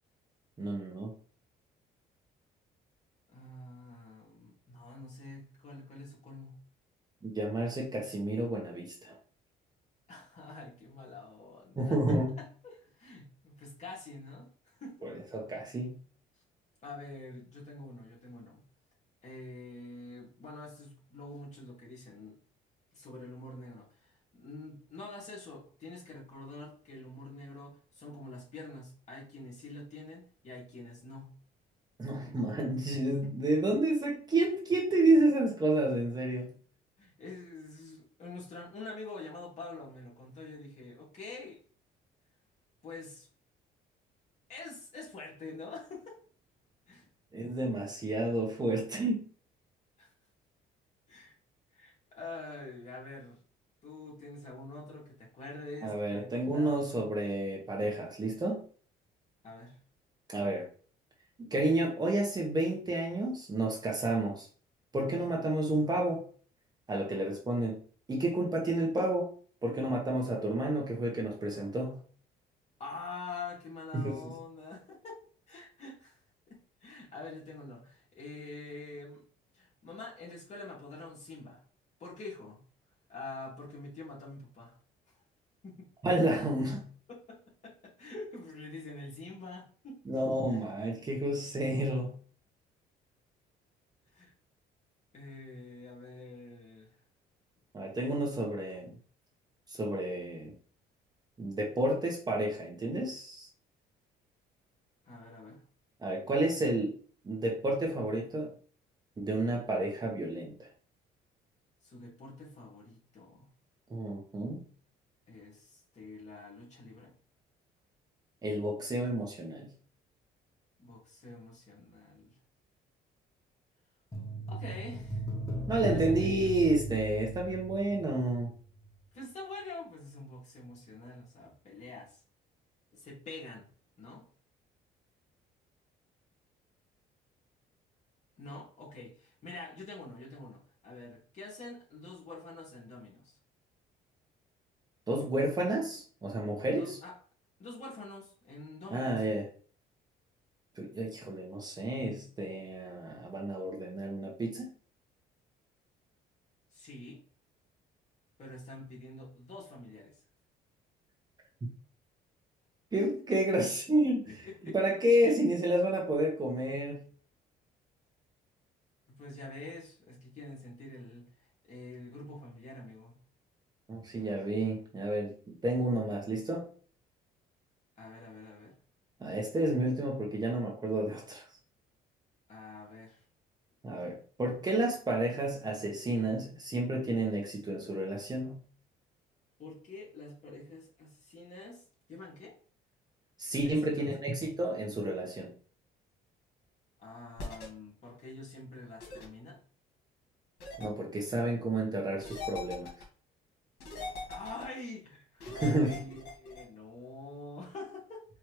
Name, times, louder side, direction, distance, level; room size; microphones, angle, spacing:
voice 1, 0.6-1.1 7.2-9.1 11.8-12.4 15.0-16.0 32.0-36.5 47.3-49.2 55.8-58.6 60.3-60.7 61.4-64.5 64.9-66.2 66.9-67.8 68.1-69.3 69.6-72.0 73.9-74.4 86.0-86.9 90.0-92.2 97.7-98.9 99.7-100.5 101.4-103.5 106.0-106.9 107.2-108.5 109.2-110.7 113.9-114.7 118.4-119.7 125.7-128.5 145.1-147.0 148.9-149.4 150.8-154.7 162.9-164.3 164.7-167.0 173.9-176.7 179.2-181.4 183.8-188.6 193.4-195.5 200.8-202.9 205.5-206.0, right 1 dB, 25° right, 1.4 m, -30 dB
voice 2, 3.3-6.6 10.1-15.0 16.8-18.6 19.2-22.4 22.9-31.3 33.2-33.3 34.1-34.2 37.0-41.6 42.8-43.3 44.5-46.2 46.9-47.1 50.0-50.1 51.1-51.4 51.7-53.4 53.8-57.0 59.4-59.8 72.8-75.2 75.5-76.2 76.5-79.2 79.5-81.6 82.0-82.6 83.1-84.8 85.6-85.9 87.1-90.0 90.5-90.6 94.1-94.3 95.1-97.0 105.1-105.6 111.8-113.5 115.3-117.1 120.8-122.4 124.5-125.2 125.7-126.6 129.1-132.2 132.9-133.7 134.0-134.3 138.4-143.4 146.7-147.1 147.6-149.2 156.7-157.2 158.4-160.1 163.0-163.4 164.3-164.9 165.2-165.3 169.1-171.3 171.7-173.2 178.0-178.7 182.5-183.2 189.6-191.8 192.1-192.6 193.6-194.1 197.0-199.6 204.3-208.2, left 3 dB, 45° left, 2.4 m, -46 dB
sound 1, 124.1-128.6 128.8-128.9, right 1 dB, 20° left, 1.1 m, -37 dB
sound 2, 197.4-197.7 199.0-199.3 200.6-200.9 202.2-203.0 203.8-204.6 205.4-206.6, left 3 dB, 80° left, 1.8 m, -41 dB
4.7 x 3.3 x 3.2 m
cardioid pair, 110°, 17 cm